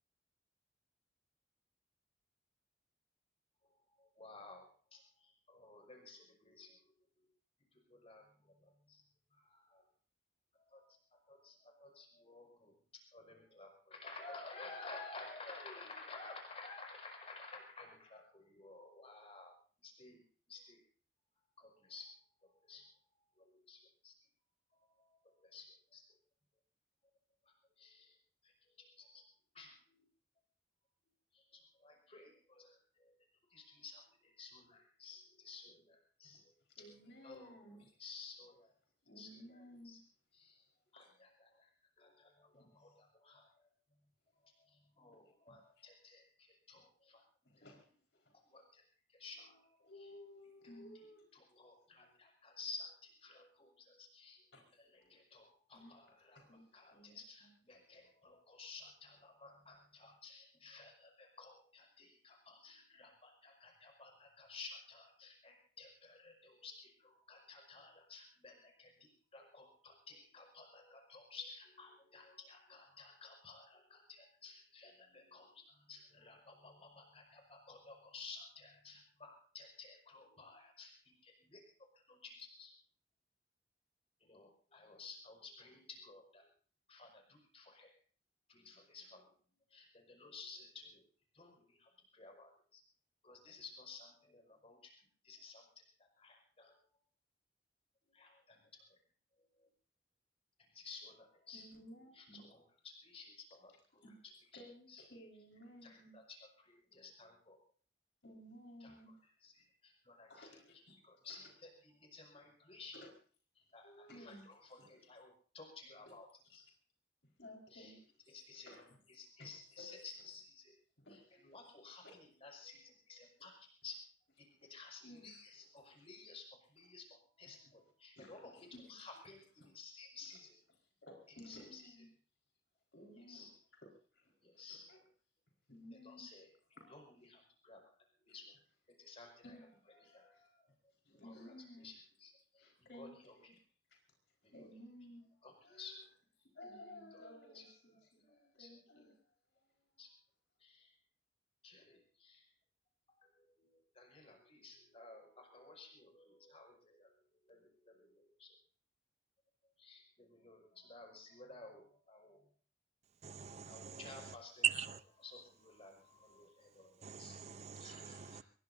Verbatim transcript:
Wow. Oh, let me celebrate you. You people love me a lot. Uh, I thought, I thought, I thought you were all good. Oh, let me clap for you. Let me clap for you all. Wow. You stay, you stay. God bless you. God bless you. God bless you. Stay. God bless you. Stay. Thank you, Jesus. So I pray because I, the Lord is doing something that is so nice. It is so nice. Amen. Oh, it is so nice. It is so nice. Oh, man, tete, keto, fan, kuatete, keshan, ikati, toko, rada, kasati, krakuzas, eleketo, papa, rabakatis, beke, brokosata, lama, anta, felebeko, tadikapa, rabata, katabala, kashata, ente, peredoski, brokatatala, belekedi, brakompati, kapala, katos, andatia, kata, kapara, kate, Felebekosa, Rabababakatabakodokosate, Matete Kropaya, in the name of the Lord Jesus. You know, I was I was praying to God that, Father, do it for her, do it for this family. Then the Lord said to me, you don't really have to pray about it. Because this is not something I'm about to do. This is something that I have done. I have done it already. And it is so nice. Mm-hmm. So congratulations, Mama. Congratulations. Thank you. Amen. Time that you are praying, just thank God. Amen. Thank God and say, Lord, I thank you. Because you see, it's a migration. Uh, if I don't forget, I will talk to you about it. Okay. It's, it's, a, it's, it's a certain season. And what will happen in that season is a package. It, it has layers of layers of layers of testimony. And all of it will happen in the same season. In the same season. Yes. Yes. The Lord said, you don't really have to grab this one. It is something I have already done. Congratulations. God help you. God help you. God bless you. God bless you. Thank you. Okay. Daniela, please, uh, after washing your clothes, how is it? Let me, let me know. So, let me know so that I will see whether I will, I will, I will try faster. So, we will learn on the end of this.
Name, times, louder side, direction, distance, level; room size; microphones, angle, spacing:
voice 1, 3.7-7.3 7.7-9.0 9.3-9.9 10.5-12.7 13.1-19.5 19.8-20.2 20.5-20.8 21.6-22.1 22.4-24.1 24.7-26.0 27.5-28.2 28.4-29.2 29.5-30.1 31.3-33.2 33.5-36.5 36.8-36.9 37.2-38.7 39.2-40.0 40.3-40.6 40.9-41.7 42.0-43.7 44.4-47.3 47.6-47.7 48.4-48.8 49.1-50.1 51.3-54.5 54.8-81.6 82.1-82.7 84.2-86.5 86.9-87.9 88.5-89.3 89.7-91.0 91.3-92.8 93.2-94.9 95.2-95.8 96.2-96.8 98.1-99.0 99.4-99.7 100.6-101.7 102.1-104.0 104.5-104.6 104.9-105.0 105.8-107.6 108.8-109.2 109.4-110.6 111.0-113.0 113.6-116.3 116.5-116.7 117.7-117.9 118.3-118.8 119.1-120.7 121.1-124.0 124.4-130.6 131.4-132.0 133.1-133.5 134.4-134.9 136.0-138.0 138.3-138.5 138.9-139.6 139.9-140.7 141.2-141.4 141.8-143.3 144.4-144.5 145.4-146.0 147.1-147.7 148.2-148.7 150.0-150.1 150.6-151.0 151.6-152.5 153.1-158.6 159.8-162.5 163.7-164.7 165.2-167.4 167.8-168.4, left 4 dB, 35° left, 5.6 m, -55 dB
voice 2, 36.8-37.9 39.0-40.0 41.0-41.1 42.5-42.9 45.5-45.6 47.4-47.8 48.1-48.3 49.8-51.2 54.5-54.6 55.7-56.0 56.3-56.6 56.9-57.5 101.5-102.4 104.0-104.1 104.5-106.2 108.2-109.1 110.3-111.0 111.2-111.3 112.9-113.1 113.8-114.4 114.8-115.1 117.4-118.9 119.4-119.5 119.8-120.0 121.0-121.5 122.0-122.2 125.0-125.4 128.2-129.0 129.6-129.7 131.0-132.1 132.9-133.5 134.1-134.3 134.7-135.0 135.7-136.3 139.4-139.6 140.0-140.4 141.0-141.9 142.6-143.5 144.5-145.2 145.6-146.0 146.4-149.2, left 1 dB, 90° left, 4.8 m, -56 dB
voice 3, 163.2-164.3 164.6-165.0 167.0-168.4, right 8 dB, 40° right, 0.7 m, -40 dB
24.0 x 21.5 x 2.7 m
head